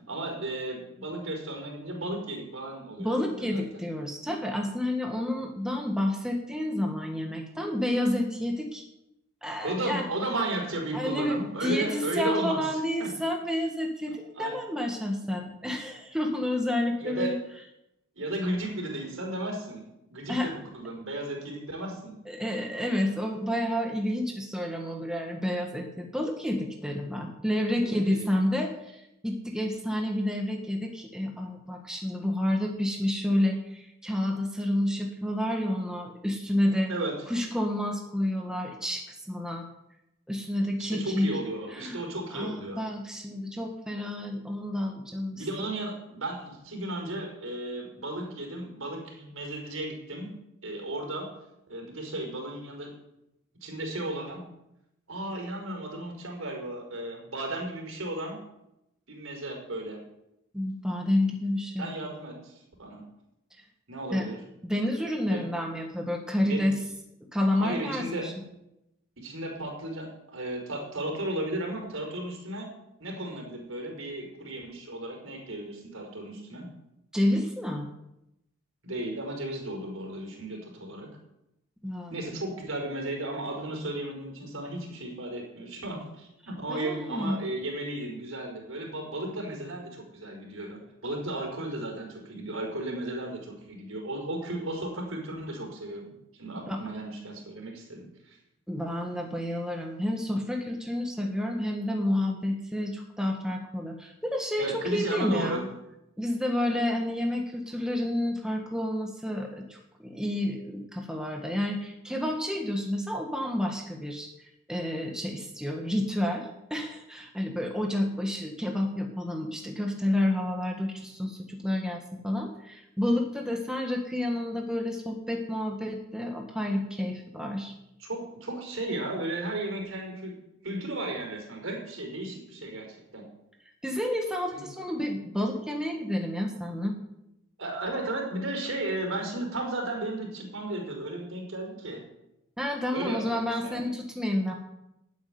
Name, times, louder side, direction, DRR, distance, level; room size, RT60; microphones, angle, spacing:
voice 1, 0.1-3.6 9.6-13.1 14.4-14.5 17.0-17.3 18.1-19.8 20.1-22.1 27.8-28.2 36.9-37.1 40.8-42.8 45.3-50.3 50.6-51.3 51.7-52.9 53.6-54.4 55.1-58.4 59.1-60.0 61.8-62.5 62.8-63.0 63.9-64.4 65.2-65.4 66.4-66.6 67.5-68.3 69.2-72.7 73.0-76.7 78.8-81.1 82.1-96.1 96.4-98.4 104.6-105.6 128.0-130.4 130.6-133.3 134.5-134.6 137.6-142.0 142.9-143.9, right 1 dB, 75° right, 1 dB, 4.9 m, -34 dB
voice 2, 3.0-8.8 9.4-10.0 10.9-17.4 20.3-20.5 22.3-36.9 37.3-39.7 40.3-41.3 41.7-42.0 42.3-45.5 60.5-61.9 64.1-64.3 64.6-66.8 67.3-68.3 77.1-77.9 81.8-82.2 86.7-87.4 96.7-96.8 98.7-105.7 106.2-114.3 114.7-127.7 133.8-136.9 142.6-144.5, left 1 dB, 5° right, 1 dB, 1.6 m, -30 dB
13.0 x 8.5 x 9.5 m, 0.86 s
head